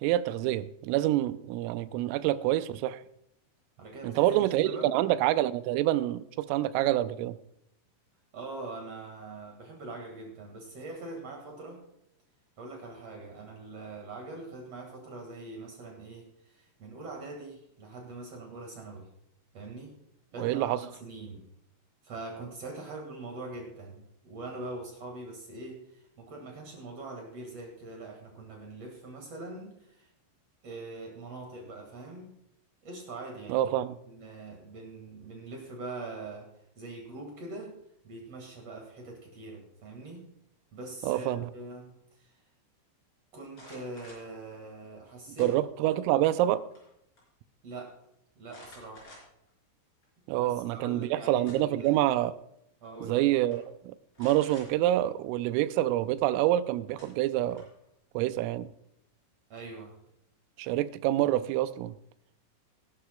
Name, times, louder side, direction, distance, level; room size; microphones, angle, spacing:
voice 1, 0.0-3.0 4.0-7.4 20.4-20.8 33.5-34.0 41.0-41.5 45.4-46.7 50.3-52.3 53.0-57.7 58.1-58.7 60.6-62.0, right 14 dB, 90° right, 3.2 m, -27 dB
voice 2, 3.8-4.9 8.3-11.8 12.6-19.1 19.5-20.0 20.3-21.4 22.0-30.1 30.6-32.3 32.8-33.6 34.1-36.5 36.7-37.7 38.0-40.2 40.7-42.3 43.3-45.5 47.6-48.0 48.3-49.1 50.4-52.0 52.8-53.2 59.5-60.0, right 2 dB, 65° right, 1.5 m, -43 dB
sound 1, 43.4-44.3 45.4-46.0 46.4-46.9 47.2-47.3 48.5-49.5 50.0-50.1 51.1-51.9 52.9-53.0 53.3-53.6 54.1-54.7 56.4-56.5 57.0-57.8, left 1 dB, 25° left, 4.6 m, -51 dB
18.5 x 11.5 x 2.2 m
omnidirectional pair, 5.7 m